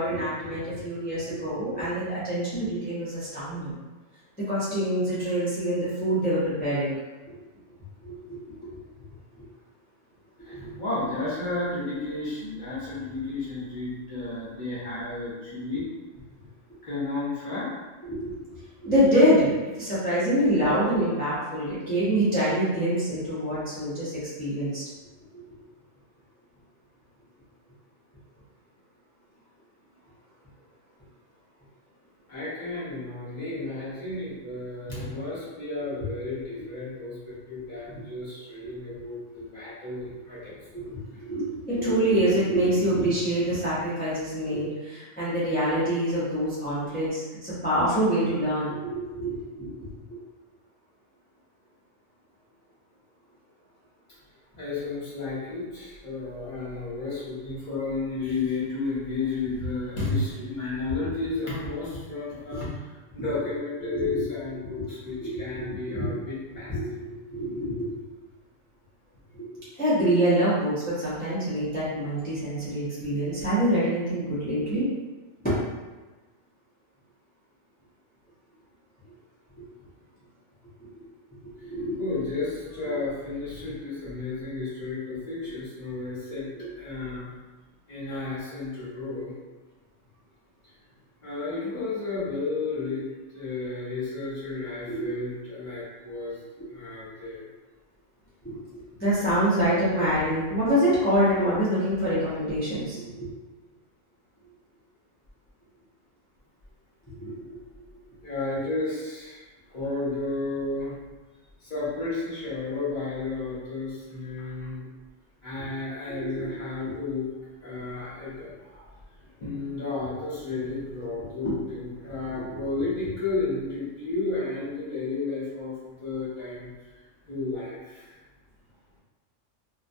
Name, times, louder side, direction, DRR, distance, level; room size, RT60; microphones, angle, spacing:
voice 1, 0.0-3.7 4.4-6.9 8.0-8.1 10.5-10.6 18.1-24.8 25.3-25.4 40.7-49.9 63.8-64.2 65.2-66.1 66.7-68.0 69.8-74.9 75.4-75.6 80.8-80.9 81.4-82.0 86.6-86.7 94.9-95.0 98.4-98.6 99.0-103.3 107.2-107.6 116.1-116.5 122.3-122.6, equal, 10° left, -11 dB, 0.4 m, -26 dB
voice 2, 10.4-15.8 16.8-17.7 32.3-40.5 40.8-41.2 54.5-62.7 63.1-67.0 81.6-81.7 82.0-86.5 86.8-87.3 87.9-89.3 91.2-93.0 93.3-96.4 96.7-97.5 108.2-109.4 109.7-110.9 111.6-114.9 115.4-117.3 117.6-118.8 119.4-126.7 127.2-128.2, left 3 dB, 45° left, -8 dB, 0.8 m, -32 dB
2.2 x 2.1 x 2.6 m, 1.2 s
omnidirectional pair, 1.3 m